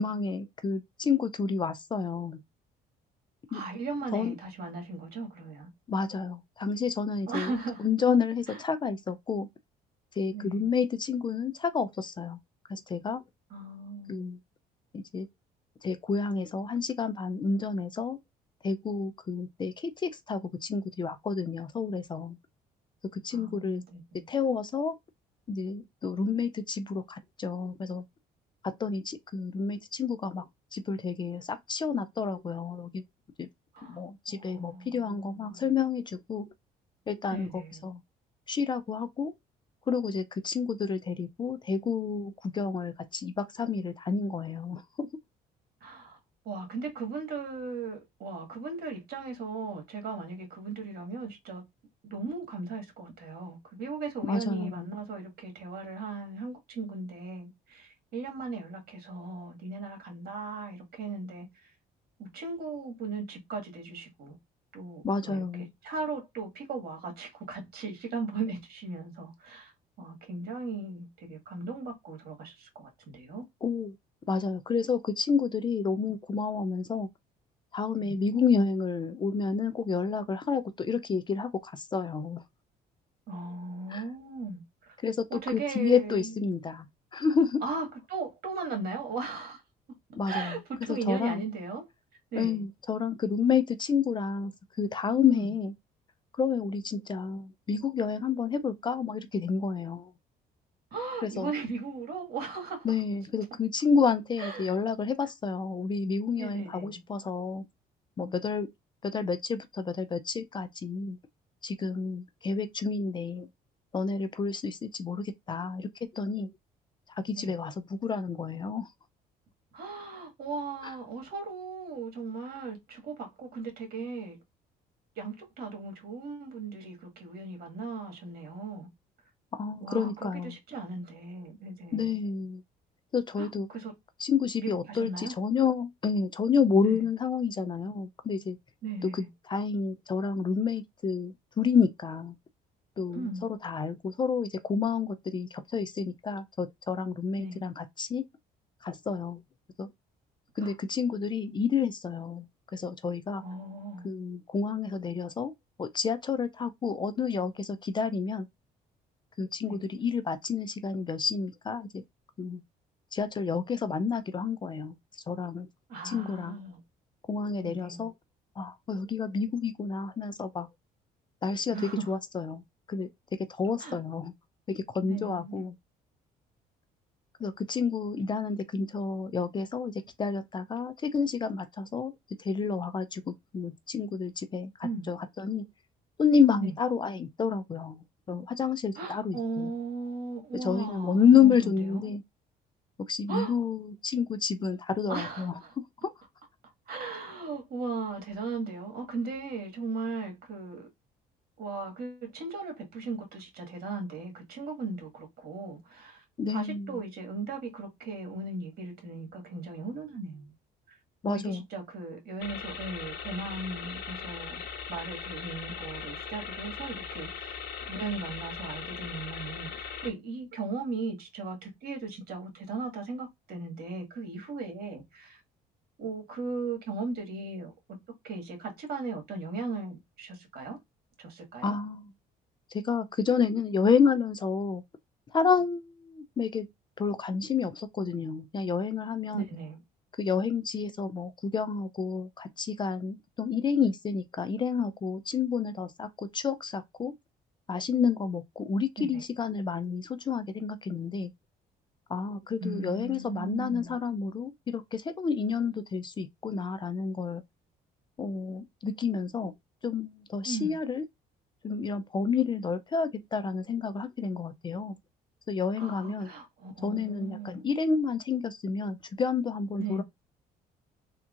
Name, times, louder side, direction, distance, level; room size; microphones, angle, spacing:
voice 1, 0.0-2.4 3.5-3.6 4.1-4.4 5.9-7.5 7.8-9.5 10.2-12.4 12.7-13.2 14.1-14.4 14.9-15.3 15.8-18.2 18.6-22.4 23.1-23.8 24.3-24.9 25.5-28.0 28.6-30.5 30.7-33.0 33.4-33.5 33.8-36.5 37.1-38.0 38.5-39.3 39.9-45.1 54.3-54.9 65.0-65.7 73.6-74.0 74.3-77.1 77.7-82.4 83.9-84.0 85.0-86.9 87.1-87.6 90.2-90.6 90.9-91.4 92.4-94.5 94.8-95.7 96.4-100.1 101.2-101.5 102.8-107.6 108.2-108.7 109.0-111.2 111.6-113.5 113.9-116.5 117.1-118.9 120.8-120.9 129.5-130.6 131.9-132.6 133.1-133.7 134.2-138.6 139.1-142.3 143.0-148.2 148.8-149.4 149.8-149.9 150.6-152.5 152.7-153.4 154.0-155.5 155.8-158.4 159.4-162.0 162.4-162.6 163.1-164.9 165.3-165.7 166.0-166.6 167.3-168.1 168.6-170.7 171.4-171.8 172.1-172.6 172.9-174.3 174.7-175.7 177.4-185.7 186.2-189.7 190.6-192.2 193.0-195.5 206.4-206.9 211.2-211.6 231.6-232.1 232.7-234.8 235.3-236.7 237.0-239.5 240.2-247.1 247.7-251.3 252.1-257.4 258.2-259.5 259.8-261.0 261.6-264.9 265.5-266.3 266.8-270.0, left 5 dB, 25° left, 0.4 m, -30 dB
voice 2, 3.5-5.7 7.3-7.9 8.5-8.6 10.3-10.7 13.5-14.2 23.3-24.3 33.7-34.0 34.3-35.7 37.3-37.9 45.8-46.2 46.4-51.6 52.0-61.7 62.2-64.4 64.7-65.4 65.8-69.7 70.0-73.4 78.0-78.2 83.3-85.0 85.3-86.3 87.6-89.6 90.3-91.8 92.3-92.6 95.3-95.5 100.9-102.9 104.4-104.8 106.4-107.0 117.3-117.5 119.7-124.4 125.2-128.9 129.8-132.2 133.4-133.9 134.6-135.3 136.9-137.0 138.8-139.3 143.1-143.4 147.4-147.6 150.6-150.7 153.4-154.1 159.7-159.8 165.9-166.8 167.6-168.1 171.7-172.1 173.8-174.0 175.0-175.6 184.8-185.1 186.6-186.7 188.9-192.0 193.3-193.5 195.1-195.7 196.9-200.9 201.6-210.5 210.9-211.0 211.3-214.6 214.9-217.6 217.9-225.4 226.0-227.7 228.2-230.8 231.2-231.7 239.3-239.8 249.0-249.2 252.6-253.9 260.4-260.8 265.8-267.6 269.8-270.0, right 4 dB, 65° right, 1.7 m, -37 dB
sound 1, 212.4-220.1, left 7 dB, 65° left, 1.0 m, -39 dB
3.5 x 2.9 x 2.4 m
cardioid pair, 110°, 17 cm